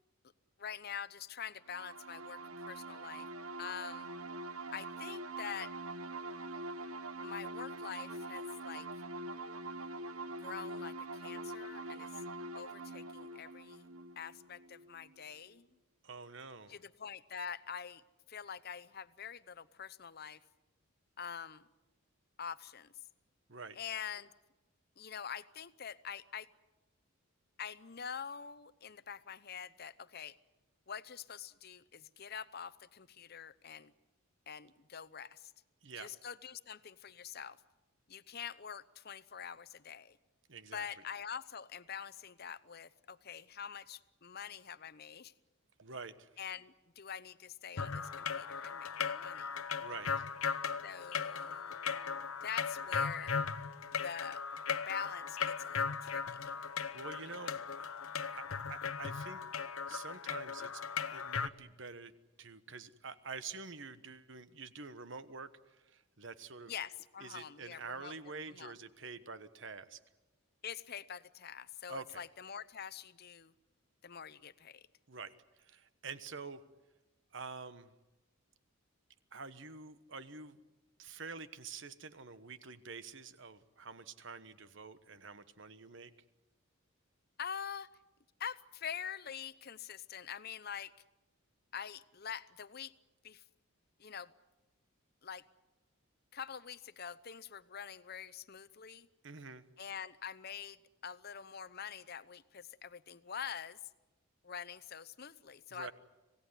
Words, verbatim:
Right now, just trying to balance my work and personal life. Um, I think that my work life has like grown like a cancer and is overtaking every aspect of my day Oh, no. to the point that I feel like I have very little personal life um, options. Right. And you know, I think that I I I know in the back of my head that okay, what you're supposed to do is get up off the computer and and go rest. Yeah, Just go do something for yourself. You can't work twenty-four hours a day. But exactly. I also am balancing that with okay, how much money have I made? Right. And do I need to stay on this computer and make more money? Right. So that's where the balance gets a little tricky. Well, you know, I, I, I think sometimes it's it might be better to because I, I assume you're doing you're doing remote work. That sort of Yes, from is it home. an Yeah, hourly remotely from wage or is home. it paid by the task? It's paid by the task. So it's Okay. like the more tasks you do, the more you get paid. Right. And so, um, are you are you fairly consistent on a weekly basis of how much time you devote and how much money you make? Uh, I'm fairly consistent. I mean, like, I let the week bef you know, like couple of weeks ago, things were running very smoothly, Mm-hmm. and I made a little more money that week because everything was running so smoothly. So I Right.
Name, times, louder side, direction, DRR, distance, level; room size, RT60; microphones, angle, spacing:
voice 1, 0.6-3.3 3.6-4.1 4.7-5.7 7.2-8.9 10.4-12.1 12.5-13.9 14.2-15.7 16.7-18.0 18.3-20.4 21.2-21.7 22.4-22.9 23.7-24.3 25.0-26.5 27.6-30.3 30.9-33.9 34.5-35.5 36.0-37.6 38.1-40.2 40.7-45.3 46.4-49.6 50.8-53.4 53.9-54.4 54.9-56.6 57.1-57.4 66.7-68.1 68.5-68.7 70.6-73.5 74.0-74.9 87.4-87.9 88.4-90.9 91.7-92.9 93.2-93.4 94.0-94.3 95.2-95.4 96.3-99.1 99.8-103.8 104.4-105.9, left 7 dB, 45° left, 15 dB, 0.8 m, -45 dB
sound 1, 1.7-15.2, right 2 dB, 85° right, 1.0 m, -44 dB
voice 2, 16.0-16.7 23.5-23.8 35.8-36.1 40.5-40.9 45.8-46.3 49.8-50.3 56.9-57.9 58.3-59.4 59.9-62.1 62.4-66.7 67.2-70.0 71.9-72.2 75.1-76.6 77.3-77.9 79.3-80.6 81.0-86.1 99.2-99.6 105.7-105.9, right 4 dB, 60° right, 13 dB, 1.2 m, -47 dB
sound 2, 47.8-61.5, left 6 dB, 80° left, 0.9 m, -38 dB
26.5 x 17.5 x 9.7 m, 1.1 s
head